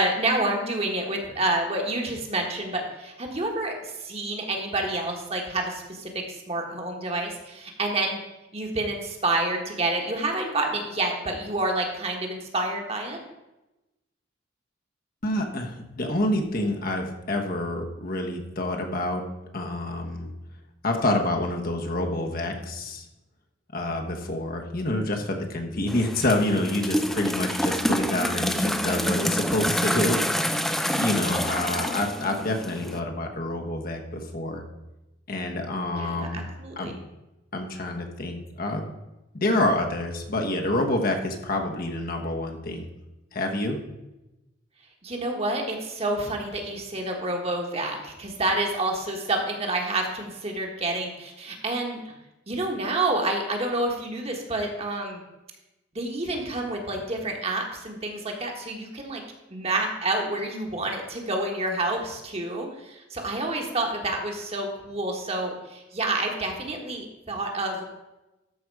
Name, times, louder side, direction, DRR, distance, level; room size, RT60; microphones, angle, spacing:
voice 1, 0.0-8.2 8.5-13.2 35.9-37.0 45.0-52.1 52.5-55.2 55.9-59.2 59.5-67.8, right 2 dB, 30° right, 2 dB, 1.5 m, -28 dB
voice 2, 15.2-19.2 19.5-20.3 20.8-23.0 23.7-30.2 30.6-34.6 35.3-36.4 36.8-36.9 37.5-38.9 39.3-42.9 43.3-43.8, left 1 dB, 50° left, 3 dB, 1.2 m, -27 dB
sound 1, 25.9-33.0, equal, ahead, 0.4 m, -27 dB
13.0 x 5.2 x 4.7 m, 0.99 s
head